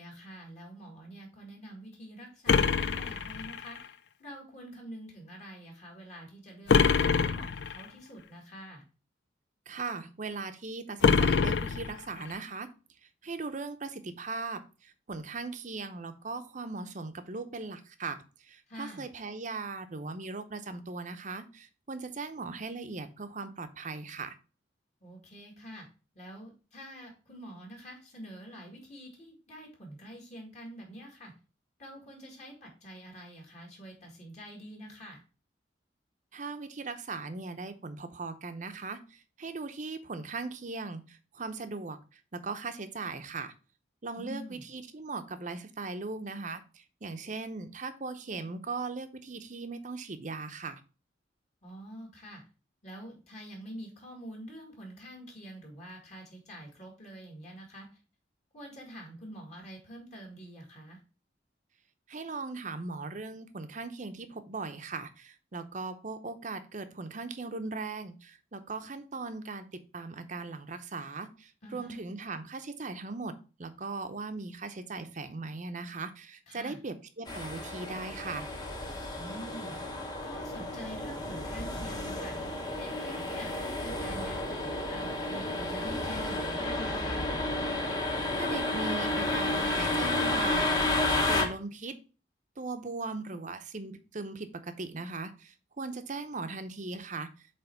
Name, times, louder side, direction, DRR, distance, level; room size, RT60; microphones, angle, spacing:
voice 1, 0.0-3.9 4.2-8.8 18.7-19.1 25.0-25.9 26.1-31.3 31.8-35.2 44.1-44.7 51.6-52.4 52.8-57.9 58.5-61.0 71.6-72.0 76.5-76.8 79.1-79.8 80.2-82.4 82.8-87.3, equal, 40° left, 0 dB, 2.0 m, -46 dB
sound 1, 2.5-3.9 6.7-7.8 11.0-12.3, left 5 dB, 60° left, 0.4 m, -25 dB
voice 2, 9.7-12.7 13.2-24.3 36.3-43.5 44.0-50.8 62.1-69.7 69.9-73.3 73.6-78.5 88.3-90.7 91.3-91.9 92.6-97.3, right 3 dB, 45° right, 9 dB, 0.7 m, -39 dB
sound 2, 77.3-91.4, left 2 dB, 20° left, 1.0 m, -31 dB
7.9 x 3.2 x 4.5 m, 0.34 s
head